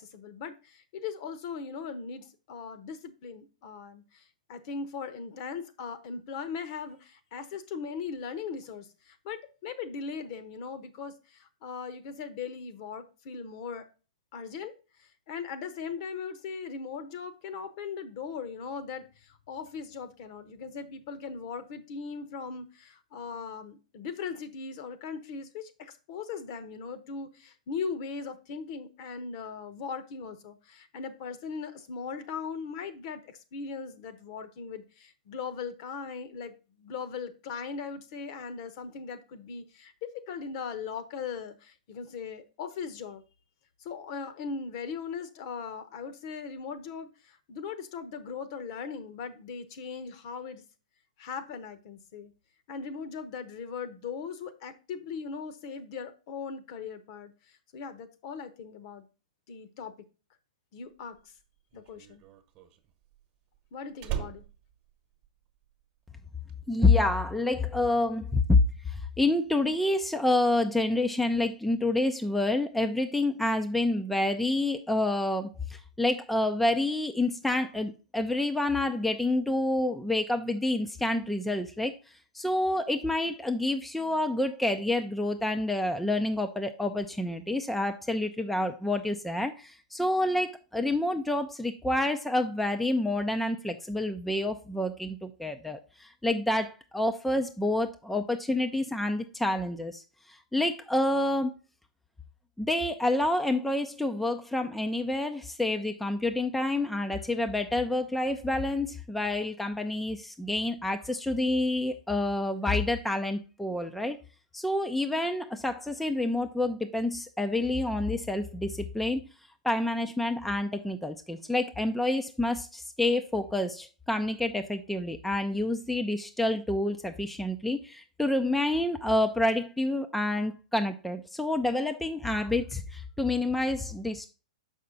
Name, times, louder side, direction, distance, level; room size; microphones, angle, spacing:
voice 1, 0.0-13.9 14.3-14.7 15.0-43.2 43.8-50.6 51.2-52.3 52.7-59.1 59.5-59.9 60.7-61.2 61.7-62.2 63.7-64.4, left 5 dB, 45° left, 1.0 m, -39 dB
Slam, 61.0-65.8 66.1-66.5, right 10 dB, 35° right, 1.1 m, -39 dB
voice 2, 66.7-81.9 82.3-100.0 100.3-101.5 102.6-114.2 114.5-119.2 119.6-134.3, left 2 dB, ahead, 0.5 m, -28 dB
6.6 x 5.5 x 3.8 m
hypercardioid pair, 120°, 4 cm